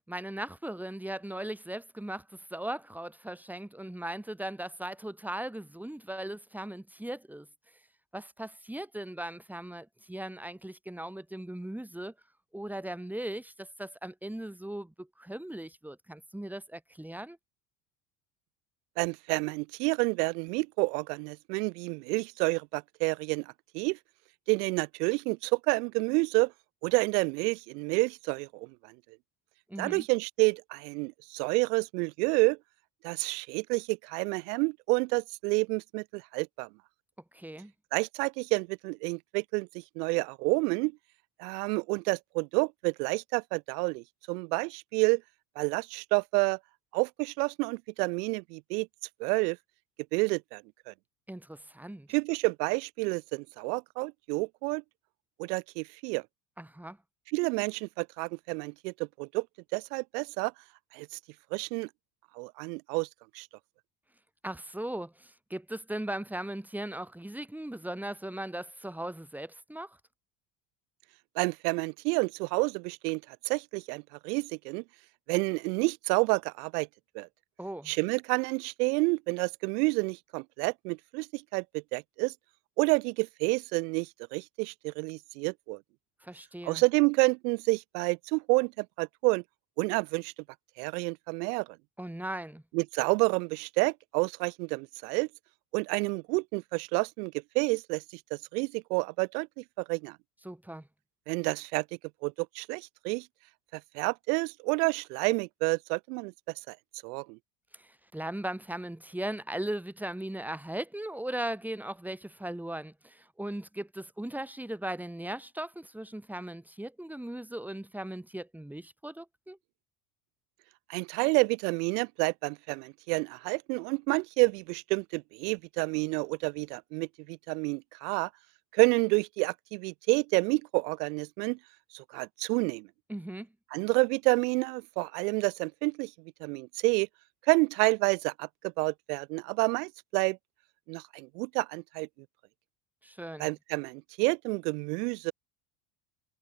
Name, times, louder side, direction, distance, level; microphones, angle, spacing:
voice 1, 0.1-7.5 8.1-12.1 12.5-17.4 29.7-30.1 37.3-37.7 51.3-52.1 56.6-57.0 64.4-70.0 77.6-77.9 86.2-86.8 92.0-92.6 100.4-100.9 107.7-119.6 133.1-133.5 143.0-143.5, right 1 dB, 5° right, 2.2 m, -38 dB
voice 2, 19.0-24.0 24.5-26.5 26.8-28.9 29.8-32.6 33.0-36.7 37.9-39.7 39.9-40.9 41.4-45.2 45.5-46.6 46.9-48.9 49.2-49.6 50.1-50.9 52.1-54.8 55.4-56.2 57.3-59.4 59.7-60.5 60.9-61.1 61.5-61.9 62.3-63.1 63.3-63.5 71.3-74.8 75.3-76.9 77.1-77.3 77.9-82.3 82.8-85.8 86.6-89.4 89.8-90.3 90.8-91.6 92.7-95.3 95.7-98.0 98.3-100.2 101.3-101.8 102.2-103.3 103.7-106.3 106.7-106.8 107.0-107.4 120.9-128.3 128.7-131.6 131.9-132.9 133.7-136.1 136.4-137.1 137.5-140.4 140.9-142.1 143.4-145.3, right 29 dB, 75° right, 1.6 m, -29 dB
supercardioid pair, 90°, 48 cm